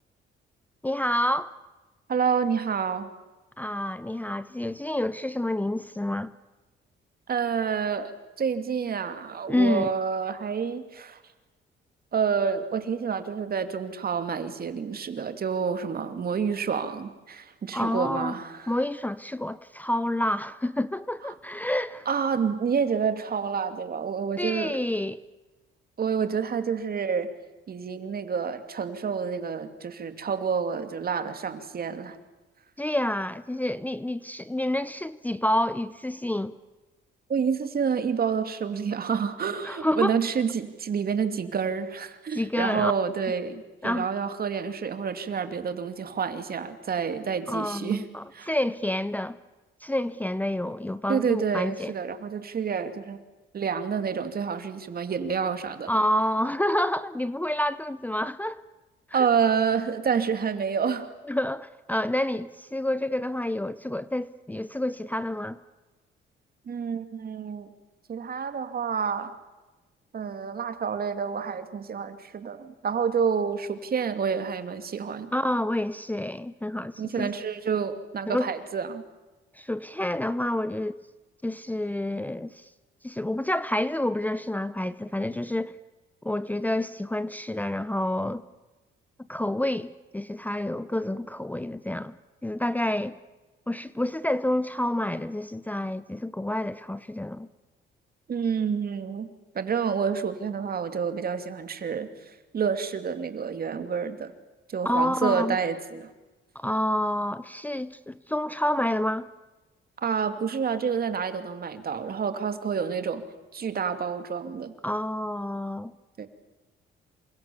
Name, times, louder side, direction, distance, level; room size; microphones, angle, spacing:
voice 1, 0.8-1.5 3.6-6.3 9.5-9.9 17.7-18.4 18.7-22.1 24.4-25.2 32.8-36.5 39.6-40.2 42.3-42.9 43.8-44.1 47.5-49.4 49.8-51.9 55.9-58.6 59.1-59.3 61.3-65.6 75.3-77.3 78.3-78.5 79.5-81.0 81.4-82.7 83.0-85.8 86.2-88.4 89.3-92.1 92.4-93.2 93.7-97.5 104.8-105.6 106.5-109.3 114.8-115.9, left 1 dB, 10° left, 0.8 m, -28 dB
voice 2, 2.1-3.1 7.3-11.2 12.1-18.7 22.1-24.8 26.0-27.3 27.7-32.2 37.3-48.0 48.3-48.5 51.1-53.2 53.5-55.9 59.1-61.1 66.7-67.7 68.1-69.3 70.1-75.3 77.0-79.0 98.3-102.1 102.5-104.3 104.7-106.1 110.0-113.2 113.5-114.7 116.2-116.3, right 6 dB, 50° right, 2.5 m, -28 dB
28.0 x 24.0 x 7.1 m
cardioid pair, 90°, 20 cm